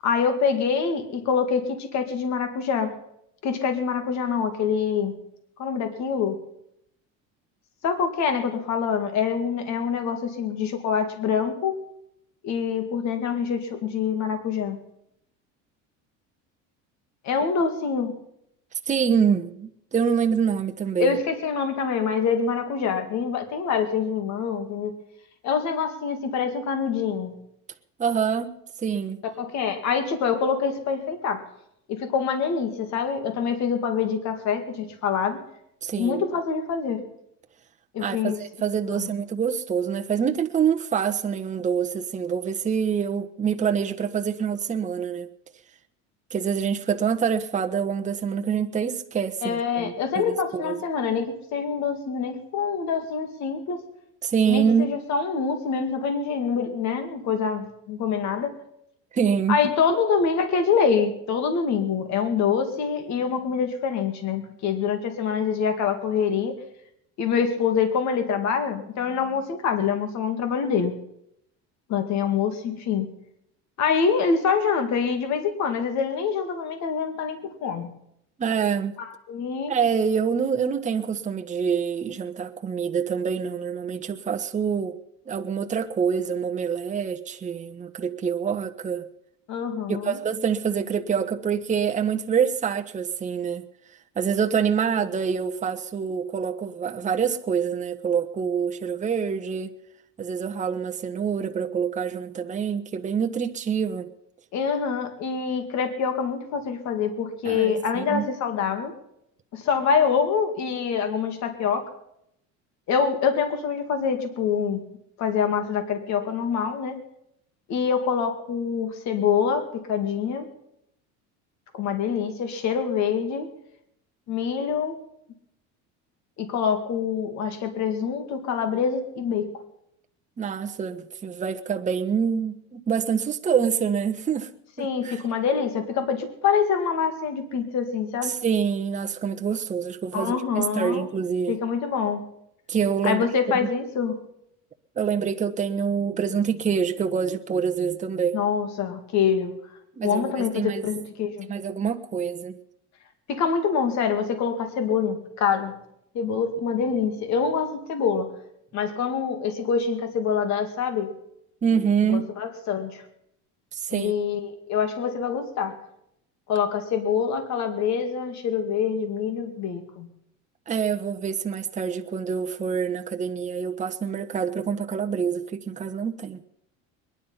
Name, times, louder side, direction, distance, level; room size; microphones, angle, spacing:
voice 1, 0.0-2.9 3.4-5.1 5.6-6.4 7.8-11.8 12.4-14.8 17.2-18.2 21.0-24.9 25.4-27.4 29.2-31.4 31.9-35.4 36.0-37.0 37.9-38.4 38.9-39.1 49.4-53.8 54.5-58.5 59.5-66.6 67.2-70.9 71.9-73.1 73.8-77.9 79.0-79.7 89.5-90.2 104.5-108.9 109.5-111.8 112.9-114.8 115.2-117.0 117.7-120.5 121.7-123.5 124.3-125.0 126.4-129.5 134.8-138.3 140.1-141.1 141.5-142.2 143.0-144.2 148.3-149.5 150.0-151.5 153.3-155.8 156.1-158.3 158.7-161.1 162.1-163.0 163.9-165.8 166.5-170.1, left 6 dB, 55° left, 2.3 m, -25 dB
voice 2, 18.9-21.2 28.0-29.2 35.8-36.3 38.0-45.3 46.3-50.8 54.2-55.0 59.1-59.6 78.4-78.9 79.7-85.0 85.3-89.1 89.9-93.7 94.2-99.7 100.2-104.1 107.4-108.3 130.4-134.5 134.8-135.2 138.2-141.6 142.7-143.2 145.0-148.4 150.0-150.9 151.5-152.6 161.6-162.3 163.7-164.1 170.7-176.5, right 7 dB, 20° right, 1.0 m, -26 dB
22.0 x 10.5 x 5.6 m
cardioid pair, 120°, 35 cm